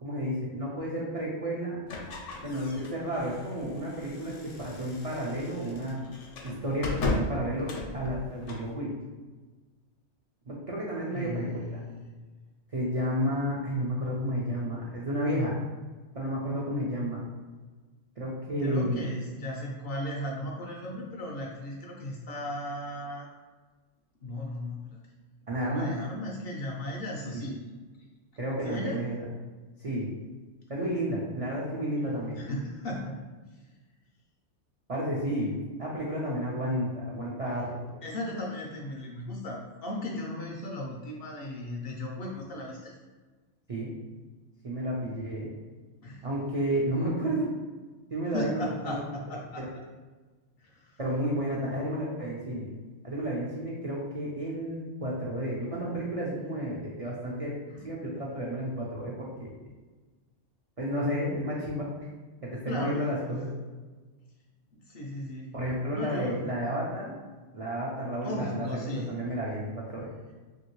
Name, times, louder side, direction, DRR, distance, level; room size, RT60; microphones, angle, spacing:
voice 1, 0.0-1.8 2.4-6.0 6.4-8.9 10.5-11.8 12.7-15.6 16.1-17.3 18.2-19.0 25.5-25.9 27.3-27.4 28.4-29.2 29.8-30.1 30.7-32.4 34.9-37.7 43.7-43.9 44.6-45.5 46.2-47.5 48.1-49.0 49.6-49.7 51.0-52.7 53.0-57.5 57.8-59.5 60.8-61.9 62.4-63.5 65.5-67.1 67.5-70.1, equal, 60° right, -5 dB, 0.3 m, -31 dB
sound 1, 1.9-8.7, left 2 dB, 80° left, 0.9 m, -37 dB
voice 2, 11.1-12.1 18.6-23.3 24.2-25.0 25.6-27.6 28.6-29.0 32.4-33.2 38.0-42.9 46.0-46.3 48.3-49.6 50.6-51.0 57.7-57.8 62.7-63.1 64.8-65.5 65.9-66.4 68.2-69.1, left 1 dB, 60° left, -1 dB, 0.6 m, -36 dB
2.9 x 2.7 x 2.9 m, 1.3 s
omnidirectional pair, 1.3 m